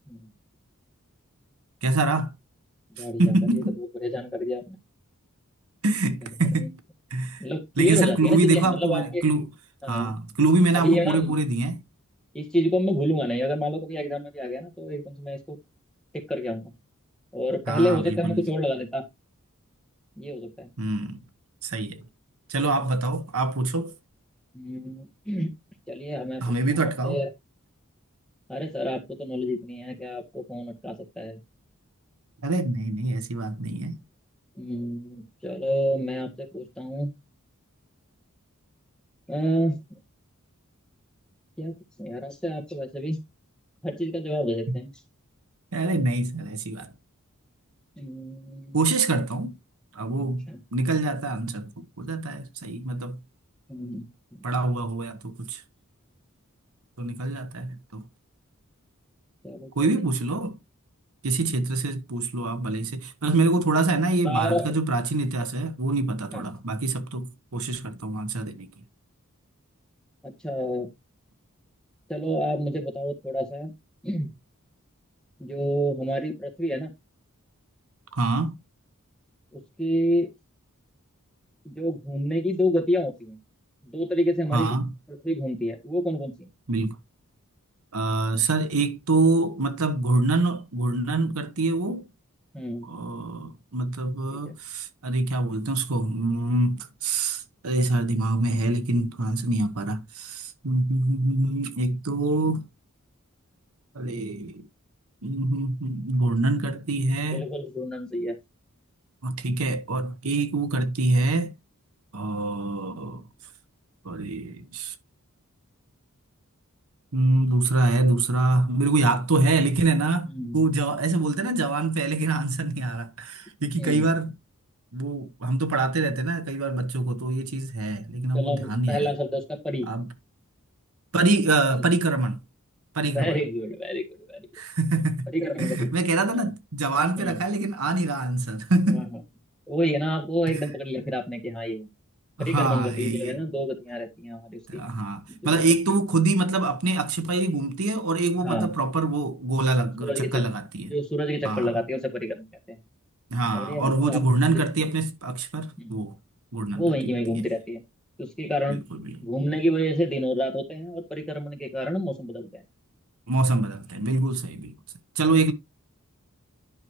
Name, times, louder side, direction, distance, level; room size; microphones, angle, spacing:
voice 1, 1.8-2.3 3.0-3.8 5.8-6.7 7.1-7.4 7.8-9.4 9.9-11.8 17.7-18.5 20.8-21.2 21.6-22.0 22.5-23.9 26.4-27.2 32.4-33.9 44.7-44.8 45.7-46.9 48.7-49.6 49.9-53.2 54.4-55.6 57.0-58.0 59.7-60.6 61.2-68.7 78.1-78.6 84.5-84.9 86.7-87.0 87.9-92.0 92.8-102.6 103.9-104.6 105.2-107.5 109.2-111.5 112.1-113.2 114.0-114.9 117.1-124.3 124.9-129.1 129.9-130.1 131.1-132.4 132.9-133.4 134.5-135.3 135.6-139.1 140.5-140.6 142.4-143.3 144.7-150.9 151.4-151.7 153.3-156.2 156.5-156.9 158.7-159.0 163.3-164.7 165.2-165.5, right 2 dB, 80° right, 1.1 m, -25 dB
voice 2, 3.0-4.8 6.6-6.7 7.4-9.2 9.8-10.1 10.7-11.4 12.3-15.6 16.1-16.7 17.3-19.0 20.2-20.7 24.5-25.5 25.9-27.3 28.5-31.4 34.6-37.1 39.3-39.8 41.6-43.2 43.8-44.9 48.0-48.8 50.2-50.6 53.7-54.1 59.4-59.9 64.2-64.7 66.3-66.4 70.2-70.9 72.1-73.7 74.0-74.3 75.4-76.9 79.5-80.3 81.7-83.4 83.8-84.8 85.1-86.5 92.5-92.9 94.3-94.6 107.3-108.4 120.3-120.6 123.7-124.1 128.3-129.9 131.7-131.8 133.0-134.5 135.3-135.9 136.3-136.5 137.2-137.4 138.9-139.2 139.7-141.9 142.4-144.8 145.3-145.6 148.4-148.7 150.0-150.5 150.9-152.8 153.5-154.6 155.8-155.9 156.7-157.8 158.2-158.8 159.2-162.6, equal, 5° left, 1.7 m, -28 dB
10.5 x 5.9 x 3.1 m
head